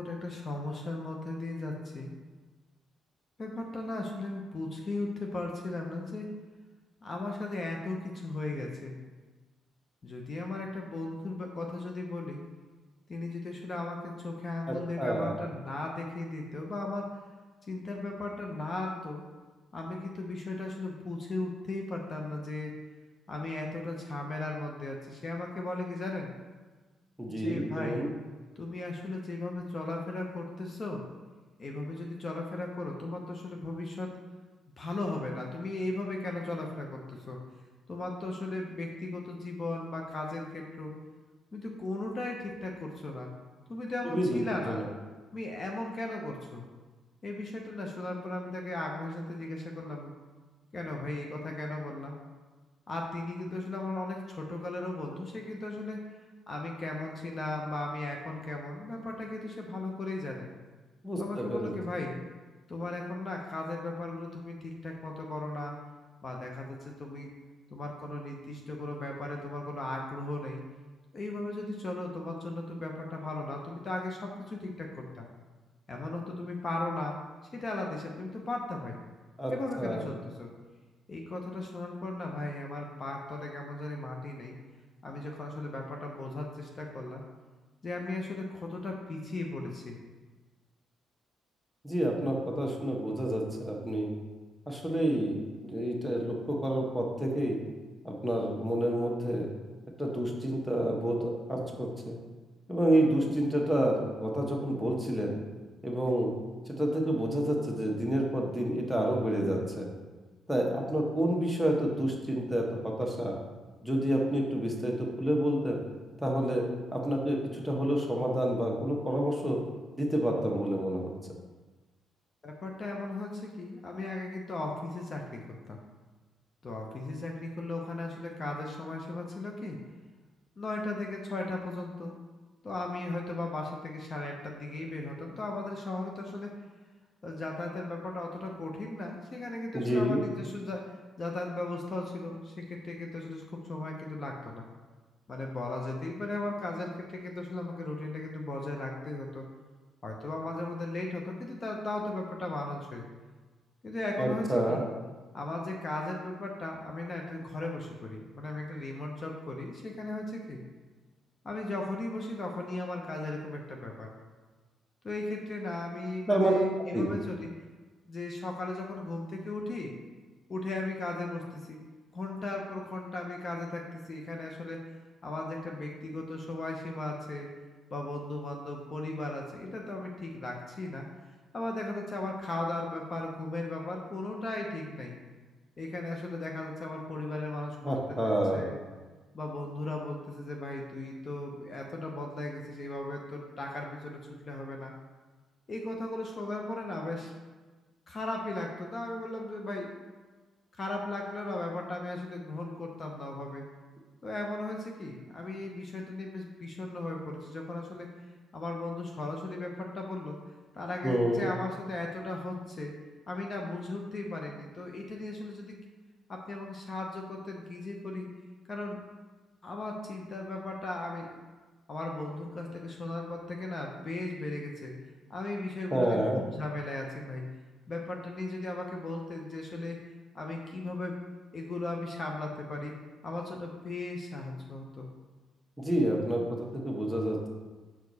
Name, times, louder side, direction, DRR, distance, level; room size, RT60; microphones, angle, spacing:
voice 1, 0.0-2.1 3.4-6.3 7.0-9.0 10.0-12.4 13.1-17.1 17.7-19.2 19.7-22.7 23.3-26.3 27.3-28.0 28.6-31.0 31.6-34.1 34.8-37.4 37.9-40.9 41.5-43.3 43.7-44.9 45.3-46.6 47.2-50.1 50.7-52.2 52.9-56.0 56.5-60.5 61.2-62.2 62.7-65.8 66.2-67.3 67.7-70.6 71.1-75.3 75.9-77.2 77.5-79.0 79.5-80.5 81.1-84.5 85.0-87.2 87.8-90.0 122.4-125.8 126.6-129.8 130.6-132.1 132.6-136.5 137.2-144.6 145.3-149.4 150.0-153.0 153.8-154.8 155.3-160.6 161.4-164.1 165.0-167.5 168.1-169.9 170.5-171.8 172.1-174.8 175.2-177.5 177.9-181.1 181.5-185.1 185.8-188.7 189.3-194.9 195.7-197.3 198.1-199.9 200.8-203.6 204.2-208.1 208.5-210.4 210.7-212.9 213.3-215.8 216.3-218.3 218.7-219.0 219.6-221.3 221.9-225.0 225.3-227.5 227.9-230.0 230.3-231.2 231.5-232.9 233.2-235.1, left 2 dB, 40° left, 1 dB, 0.8 m, -37 dB
voice 2, 14.7-15.4 27.2-28.1 44.0-44.4 44.7-44.9 61.0-61.7 79.4-79.5 79.8-80.0 91.8-94.1 94.7-97.6 98.0-99.5 100.0-102.2 102.7-105.4 105.8-106.3 106.7-109.9 110.5-113.3 113.8-115.8 116.2-116.7 116.9-119.6 120.0-121.1 139.7-140.2 154.2-154.8 166.3-166.5 166.9-167.1 187.8-188.7 211.0-211.5 225.9-226.4 235.8-237.5, right 1 dB, ahead, -1 dB, 1.2 m, -29 dB
5.8 x 4.7 x 4.1 m, 1.3 s
cardioid pair, 90°, 0 cm